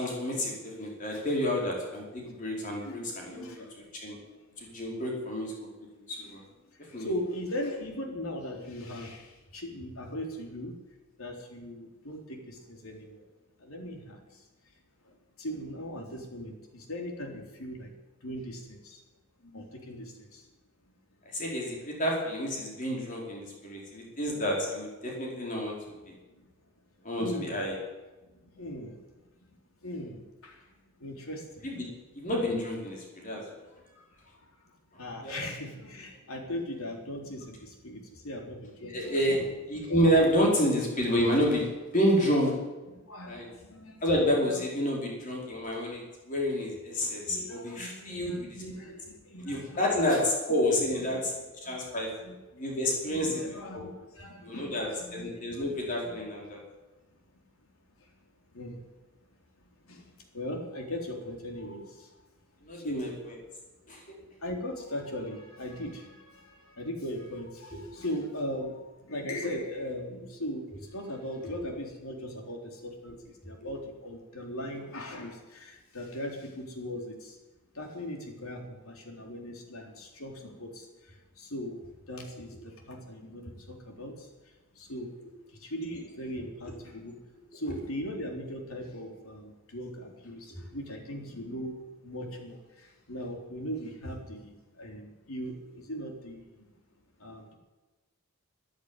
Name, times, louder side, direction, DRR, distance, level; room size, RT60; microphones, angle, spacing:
voice 1, 0.0-3.4 4.0-4.2 4.6-5.7 6.1-6.4 6.9-7.1 21.3-25.8 26.1-26.2 27.0-27.8 31.6-31.9 32.1-33.4 35.2-35.3 38.9-39.4 39.7-42.5 43.3-43.5 44.0-48.5 49.4-51.3 51.6-52.1 52.5-53.4 53.7-53.8 54.5-56.6 62.6-63.1 63.9-64.0 67.7-67.8 71.4-71.5 73.6-73.7, equal, 40° left, -2 dB, 4.8 m, -29 dB
voice 2, 2.8-4.6 6.1-6.3 6.7-10.8 11.2-13.3 13.6-14.4 15.0-17.9 18.2-19.0 19.4-20.5 23.4-23.5 26.1-26.4 27.0-27.6 28.4-29.0 29.4-29.5 29.8-31.7 33.9-34.7 35.0-39.4 43.1-44.0 44.5-44.6 47.0-49.8 51.0-51.2 51.6-52.6 53.0-55.6 56.0-56.3 57.3-57.7 58.0-58.2 58.5-58.8 59.8-62.2 62.6-63.3 63.9-77.4 77.7-81.8 82.1-85.1 85.5-87.2 87.5-96.7 97.2-97.5, equal, 85° left, 2 dB, 3.7 m, -39 dB
14.0 x 10.5 x 9.9 m, 1.2 s
head